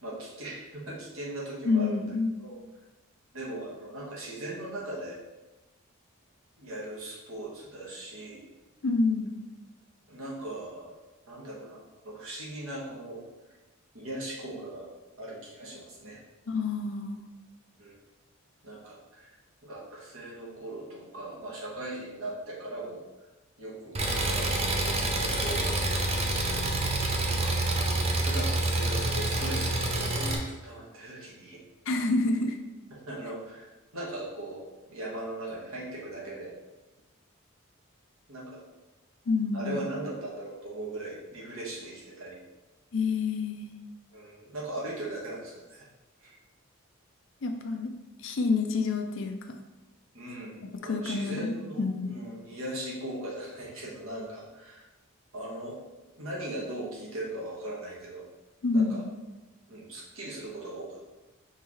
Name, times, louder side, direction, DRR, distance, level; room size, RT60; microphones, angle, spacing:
voice 1, 0.0-2.1 2.4-2.6 3.3-5.1 6.6-8.4 10.1-10.9 11.3-13.2 13.9-14.9 15.2-16.2 17.8-18.0 18.6-19.4 19.6-23.0 23.6-25.7 27.2-27.5 27.9-31.6 32.9-34.6 34.9-36.6 38.3-38.6 39.5-42.4 44.1-45.9 46.2-46.3 50.1-54.9 55.3-55.8 56.1-58.2 58.7-59.0 59.7-61.0, right 1 dB, 70° right, -4 dB, 1.4 m, -39 dB
voice 2, 1.6-2.3 8.8-9.4 16.5-17.2 31.9-32.6 39.3-39.9 42.9-43.7 47.4-47.9 48.2-49.3 50.8-52.1 58.6-59.1, left 3 dB, 60° left, 5 dB, 0.5 m, -28 dB
Engine, 23.9-30.3, right 2 dB, 30° right, 0.5 m, -27 dB
4.8 x 3.6 x 3.1 m, 1.1 s
head